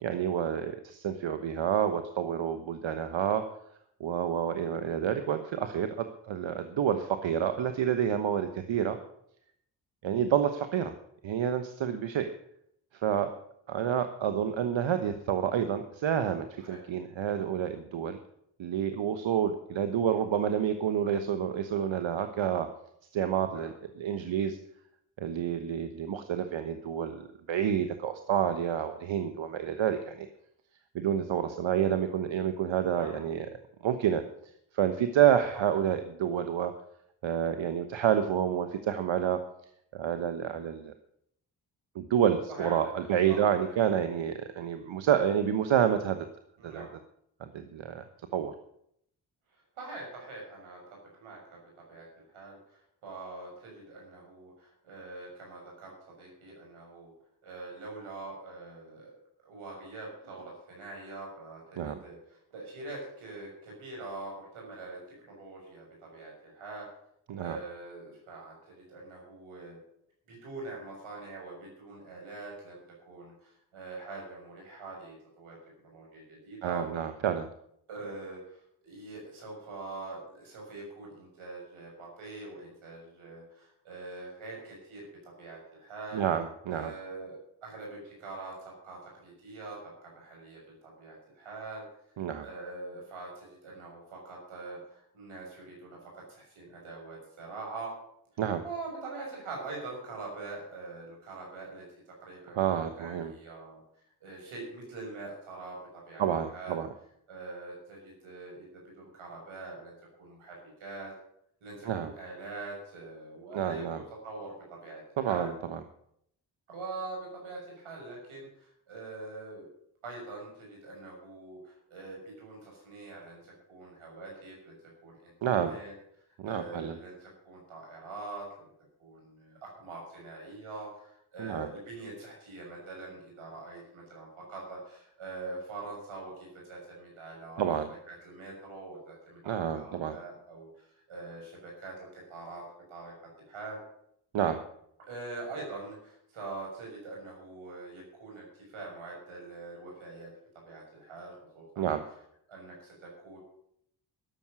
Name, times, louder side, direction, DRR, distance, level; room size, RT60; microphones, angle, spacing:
voice 1, 0.0-3.5 4.0-9.0 10.0-10.9 11.2-12.3 12.9-13.3 13.7-18.2 18.6-22.7 23.1-24.6 25.2-30.3 30.9-33.5 33.8-34.2 34.7-36.7 37.2-39.4 39.9-40.9 41.9-46.3 46.6-46.9 47.4-48.0 48.3-48.6 61.8-62.0 67.3-67.6 76.6-77.5 86.1-86.9 92.2-92.4 98.4-98.6 102.5-103.3 106.2-106.9 111.8-112.1 113.5-114.0 115.2-115.8 125.4-125.7 126.4-127.0 131.4-131.7 137.6-137.9 139.4-140.2 144.3-144.6 151.8-152.0, right 9 dB, 70° right, 9 dB, 1.2 m, -29 dB
voice 2, 23.4-23.7 32.8-33.1 42.5-43.8 46.6-46.9 49.5-50.8 51.2-51.6 51.9-57.1 57.4-59.1 59.4-66.9 67.4-69.8 70.3-75.6 75.8-76.9 77.9-86.2 86.7-91.8 92.4-97.9 98.6-103.8 104.2-106.2 106.5-106.8 107.3-109.9 110.2-111.1 111.6-115.5 116.7-119.7 120.0-124.7 125.0-125.9 126.4-128.6 129.0-137.7 138.1-142.6 142.9-143.1 143.5-143.8 145.0-150.3 150.6-152.0 152.5-153.4, right 3 dB, 85° right, -1 dB, 6.4 m, -44 dB
12.5 x 7.2 x 9.8 m, 0.72 s
supercardioid pair, 50°, 48 cm